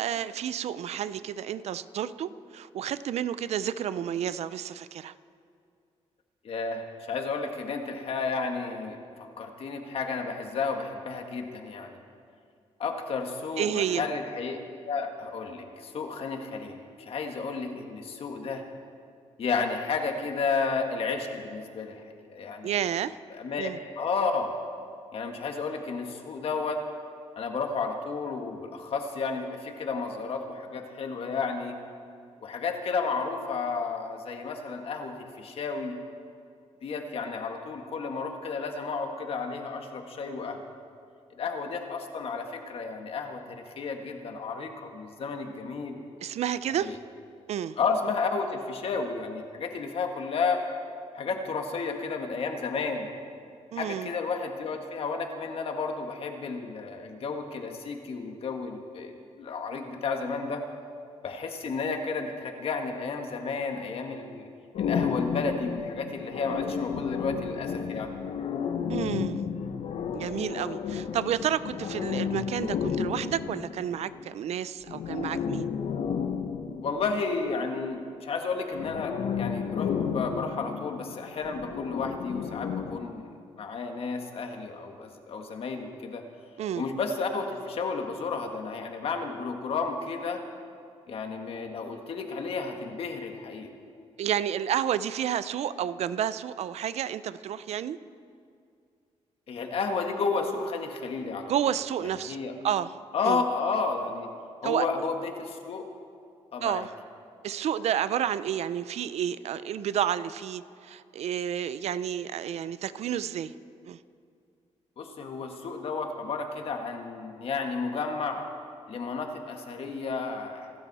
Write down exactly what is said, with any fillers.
آآ في سوق محلي كده أنت زُرته وخدت منه كده ذكرى مميزة ولسه فاكرها؟ ياه! مش عايز أقول لِك إن أنتِ الحقيقة يعني فكّرتيني بحاجة أنا باعزّها وباحبها جدًا يعني. أكتر إيه سوق هي؟ محلي الحقيقة هاقول لِك، سوق خان الخليلي، مش عايز أقول لِك إن السوق ده يعني حاجة كده العشق بالنسبة لي الحقيقة، يعني ياه! بأمانة إمم. آه، يعني مش عايز أقول لِك إن السوق دوّة أنا باروحه على طول وبالأخص يعني بيبقى فيه كده مزارات وحاجات حلوة يعني، وحاجات كده معروفة زي مثلًا قهوة الفيشاوي ديّة يعني على طول كل ما أروح كده لازم أقعد كده عليها أشرب شاي وقهوة. القهوة ديّة أصلًا على فكرة يعني قهوة تاريخية جدًا عريقة من الزمن الجميل، اسمها كده؟ يعني إمم. آه، اسمها قهوة الفيشاوي، يعني الحاجات اللي فيها كلّها حاجات تراثية كده من أيام زمان، حاجة إمم. كده الواحد يقعد فيها وأنا كمان أنا برضه باحب ال الجو الكلاسيكي والجو ال العريق بتاع زمان ده، باحس إن هي كده بترجّعني لأيام زمان، أيام ال القهوة البلدي والحاجات اللي هي ما عادتش موجودة دلوقتي للأسف يعني. إمم. جميل أوي. طب ويا ترى كنت في ال المكان ده كنت لوحدك والّا كان معاك ناس أو كان معاك مين؟ والله يعني مش عايز أقول لِك إن أنا يعني رُحت ب باروح على طول، بس أحيانًا باكون لوحدي وساعات باكون معايا ناس أهلي أو بس أو زمايلي وكده، إمم. ومش بس قهوة الفيشاوي اللي بازورها، ده أنا يعني باعمل بروجرام كده يعني م لو قُلت لِك عليه هتنبهري الحقيقة. يعني القهوة دي فيها سوق أو جنبها سوق أو حاجة أنت بتروح يعني؟ هي القهوة دي جوّه سوق خان الخليلي على جوّه طول، السوق يعني نفسه. هي آه. إمم. آه، آه، يعني هو هو هو بداية السوق آه آه. معاكِ. السوق ده عبارة عن إيه؟ يعني فيه إيه؟ آه، إيه البضاعة اللي فيه؟ آآ يعني يعني تكوينه إزاي؟ إمم. بُصّي، هو السوق دوّة عبارة كده عن يعني مجمّع لمناطق أثرية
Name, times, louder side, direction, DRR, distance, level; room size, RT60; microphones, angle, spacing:
voice 1, 0.0-5.1 13.6-14.1 22.6-23.1 23.6-23.8 46.2-47.0 47.5-47.8 53.7-54.1 68.9-69.4 70.1-75.7 86.6-86.8 94.2-98.0 101.5-102.4 102.6-102.9 103.2-103.4 104.6-104.9 106.6-106.9 107.4-113.5 113.8-114.0, right 9 dB, 70° right, 15 dB, 0.5 m, -30 dB
voice 2, 6.4-12.0 12.8-14.6 14.8-18.6 19.4-22.0 22.3-22.7 23.3-24.5 25.1-26.8 27.4-31.8 32.4-36.0 36.8-40.6 41.4-46.0 46.7-47.0 47.8-50.6 51.1-53.1 53.8-60.6 61.2-64.5 64.8-68.1 76.8-79.9 80.1-86.2 86.8-90.4 91.1-93.7 99.5-101.5 102.2-102.5 103.1-104.3 104.6-105.8 106.5-106.9 115.0-118.5 118.9-120.8, left 4 dB, 55° left, 4 dB, 1.7 m, -32 dB
sound 1, 64.7-74.4 74.9-77.5 78.7-83.0, left 7 dB, 75° left, 1.0 m, -32 dB
26.0 x 12.5 x 4.2 m, 2.3 s
cardioid pair, 125°, 11 cm